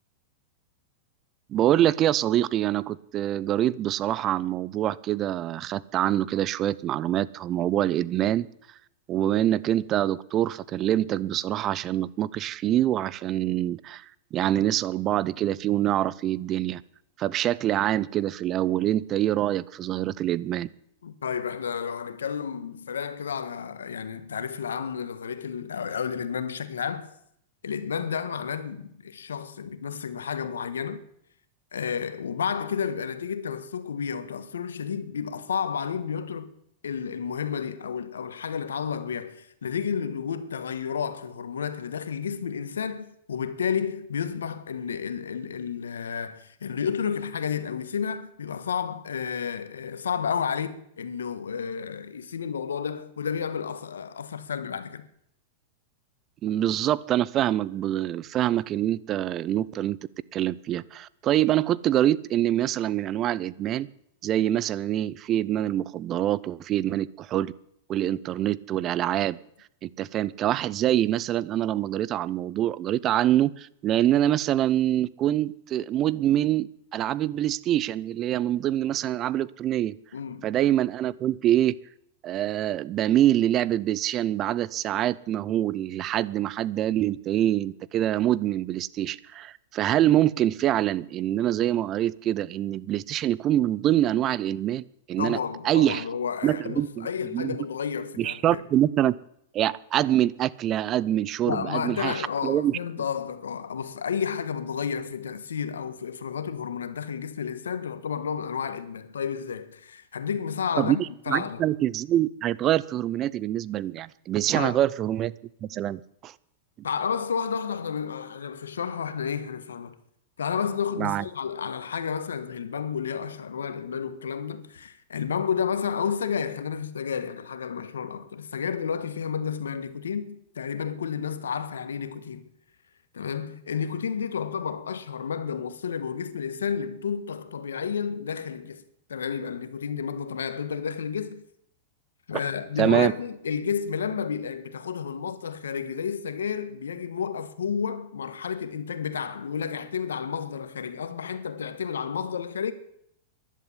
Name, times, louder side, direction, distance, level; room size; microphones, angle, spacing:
voice 1, 1.5-8.5 9.1-14.0 14.3-16.8 17.2-20.7 56.4-60.0 60.3-63.9 64.2-67.5 67.9-69.4 69.8-79.9 80.4-81.8 82.2-95.4 95.6-96.1 96.4-97.6 98.2-99.1 99.5-102.8 110.8-111.0 111.3-115.3 115.6-116.3 121.0-121.2 142.8-143.1, right 12 dB, 35° right, 0.7 m, -25 dB
voice 2, 21.0-27.1 27.6-31.0 31.7-36.5 36.8-55.1 80.1-80.5 95.2-98.6 101.4-111.7 114.5-114.8 116.8-120.0 120.4-132.5 133.1-138.8 139.1-141.4 142.3-152.7, left 7 dB, 85° left, 1.5 m, -31 dB
12.5 x 11.0 x 10.0 m
hypercardioid pair, 110°, 0 cm